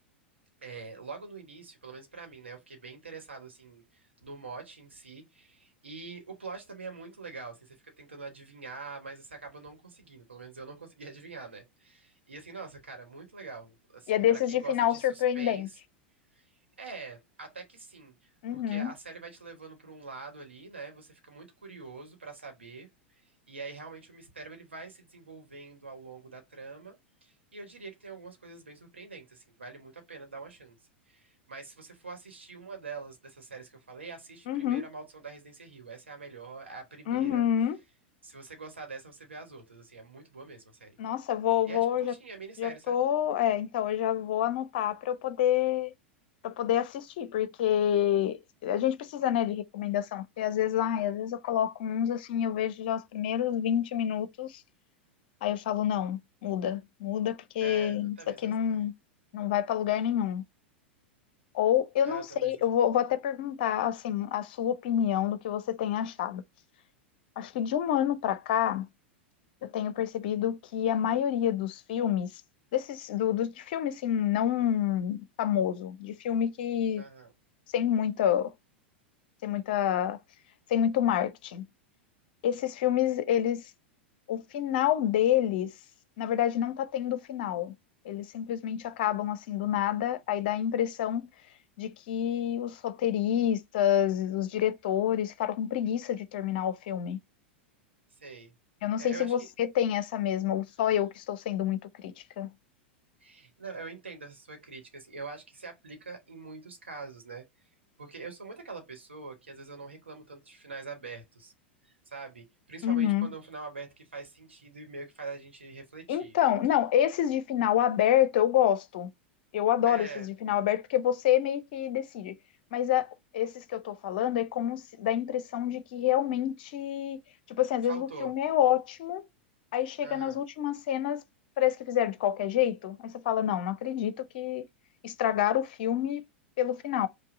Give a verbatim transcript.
É, logo no início, pelo menos pra mim, né? Eu fiquei bem interessado, assim, no mote em si. E o plot também é muito legal, assim, você fica tentando adivinhar, mas você acaba não conseguindo. Pelo menos eu não consegui adivinhar, né? E assim, nossa, cara, muito legal. E é Assim, pra desses quem de gosta final de suspense. surpreendente. É, até que sim. Porque a Uhum. série vai te levando pra um lado ali, né? Você fica muito curioso pra saber. E aí, realmente, o mistério ele vai se desenvolvendo ao longo da trama. E eu diria que tem algumas coisas bem surpreendentes, assim. Vale muito a pena dar uma chance. Mas se você for assistir uma delas, dessas séries que eu falei, assiste primeiro A Uhum. Maldição da Residência Hill. Essa é a melhor, é a primeira. Uhum. Se você gostar dessa, você vê as outras, assim. É muito boa mesmo a série. Nossa, vou, E é tipo vou, já, curtinha, é já minissérie, sabe? tô, é, então eu já vou anotar para eu poder, para poder assistir, porque a gente precisa, né, de recomendação, porque às vezes, ai, às vezes eu coloco uns assim, eu vejo já os primeiros vinte minutos, aí eu falo, não, muda, muda, porque É, eu isso também aqui sou assim. não, não vai para lugar nenhum. Ou eu Não, não eu também sei, sou eu assim. vou, vou até perguntar, assim, a sua opinião do que você tem achado. Acho que de um ano para cá, eu tenho percebido que a maioria dos filmes, desses, do, do- de filme assim, não famoso, de filme que Aham. sem muita, sem muita, sem muito marketing. Esses filmes, eles, o final deles, na verdade, não tá tendo final. Eles simplesmente acabam assim do nada, aí dá a impressão de que os roteiristas, os diretores ficaram com preguiça de terminar o filme. Sei. Eu não sei É, eu se acho que. você tem essa mesma, ou só eu que estou sendo muito crítica. Não, eu entendo essa sua crítica, assim. Eu acho que se aplica em muitos casos, né? Porque eu sou muito aquela pessoa que às vezes eu não reclamo tanto de finais abertos, sabe? Principalmente quando é Uhum. um final aberto que faz sentido e meio que faz a gente refletir. Então, não, esses de final aberto eu gosto. Eu adoro esses É, de final aberto porque você meio que decide. Mas a- esses que eu tô falando é como se dá a impressão de que realmente, tipo assim, às vezes o faltou. filme é ótimo, aí chega nas Aham. últimas cenas, parece que fizeram de qualquer jeito. Aí você fala, não, não acredito que estragaram o filme pelo final.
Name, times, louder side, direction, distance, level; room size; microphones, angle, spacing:
voice 1, 0.6-15.8 16.3-16.5 16.8-22.9 23.5-30.8 31.1-37.4 38.2-41.0 41.6-43.0 57.6-58.5 59.9-60.0 62.0-62.6 77.0-77.3 98.2-98.5 99.0-99.5 103.2-107.5 108.0-111.5 111.8-116.3 119.9-120.3 127.8-128.3 130.0-130.4, right 4 dB, 80° right, 1.1 m, -44 dB
voice 2, 14.1-15.7 18.4-18.9 34.5-34.8 37.1-37.8 41.0-42.1 42.6-45.9 46.4-54.5 55.4-58.9 59.3-60.4 61.5-66.4 67.4-68.9 69.6-72.3 72.7-77.0 77.7-78.5 79.4-80.2 80.7-81.6 82.4-83.6 84.3-85.7 86.2-87.7 88.0-91.3 91.8-97.2 98.8-101.8 102.0-102.5 112.8-113.3 116.1-119.1 119.5-122.3 122.7-127.2 127.5-129.2 129.7-131.2 131.6-134.6 135.0-136.2 136.6-137.1, left 10 dB, 55° left, 0.6 m, -28 dB
5.3 x 2.2 x 2.5 m
figure-of-eight pair, 90°, 6 cm